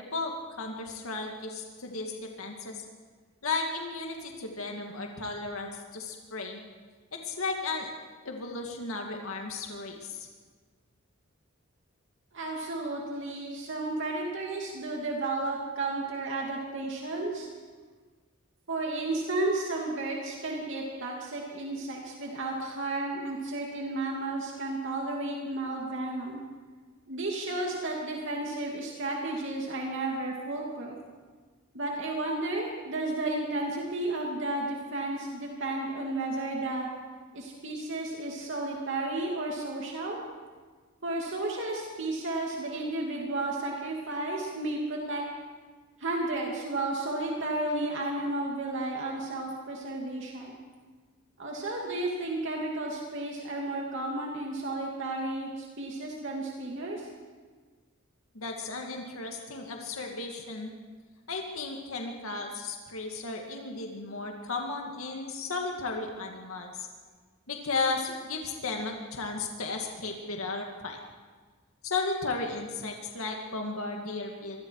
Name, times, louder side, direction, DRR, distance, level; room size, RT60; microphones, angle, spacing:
voice 1, 0.0-2.9 3.4-6.6 7.2-7.9 8.2-10.3 58.3-60.7 61.3-66.9 67.5-71.0 71.8-74.6, left 3 dB, 90° left, 1 dB, 2.3 m, -34 dB
voice 2, 12.3-17.5 18.7-26.4 27.1-31.0 31.7-36.9 37.3-40.2 41.0-45.2 46.0-50.5 51.4-57.1, right 2 dB, 65° right, -2 dB, 2.8 m, -33 dB
26.0 x 21.5 x 4.9 m, 1.4 s
head